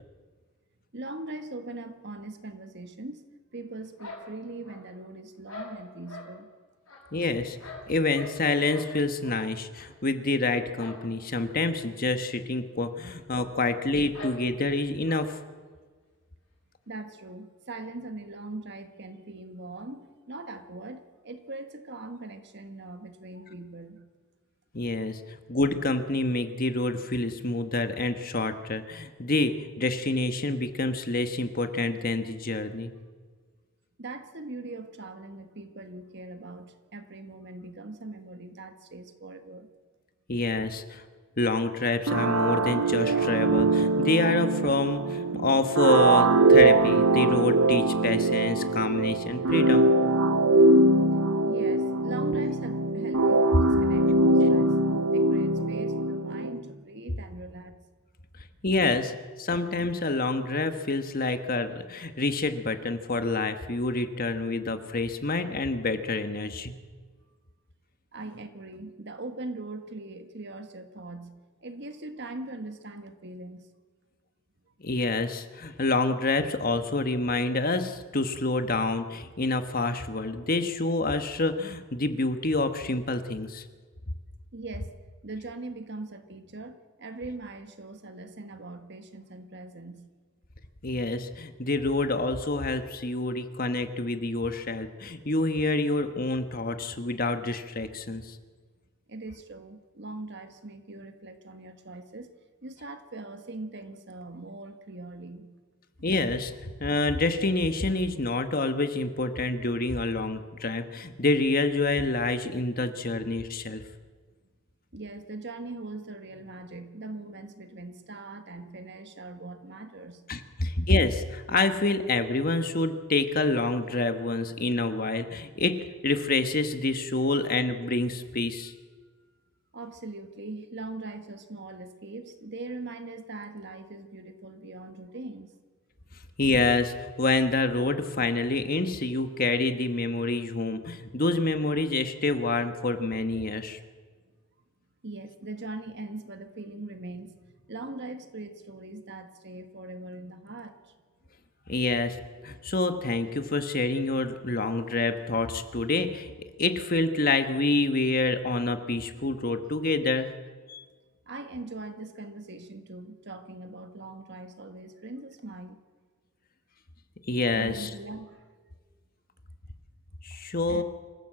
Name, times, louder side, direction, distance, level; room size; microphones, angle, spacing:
voice 1, 0.9-6.5 16.9-24.0 34.0-39.7 50.3-57.8 68.1-71.3 71.6-73.7 84.5-85.0 85.2-90.0 99.1-102.3 102.6-105.5 114.9-120.2 129.7-135.5 145.0-150.9 161.3-165.8 167.5-168.5 170.7-170.8, right 2 dB, 55° right, 1.6 m, -41 dB
sound 1, 4.0-5.0 5.5-6.3 6.9-8.4 8.7-8.9 9.2-9.4 9.7-9.9 10.7-11.0 11.3-11.4 11.8-11.9 12.7-12.9 13.1-13.2 14.1-14.4 15.0-15.3, left 2 dB, 70° left, 6.8 m, -43 dB
voice 2, 7.1-7.6 7.9-15.4 24.7-25.2 25.5-32.9 40.3-41.0 41.4-49.8 58.6-59.1 59.4-66.7 74.8-83.6 84.1-84.2 90.8-98.4 106.0-113.8 120.3-125.8 126.0-128.7 136.4-143.8 151.7-152.2 152.4-156.3 156.6-160.3 160.7-160.8 167.3-167.9 170.2-170.8, left 2 dB, 40° left, 1.4 m, -27 dB
sound 2, 42.1-56.6, right 2 dB, 75° right, 0.7 m, -22 dB
26.0 x 15.0 x 7.7 m
head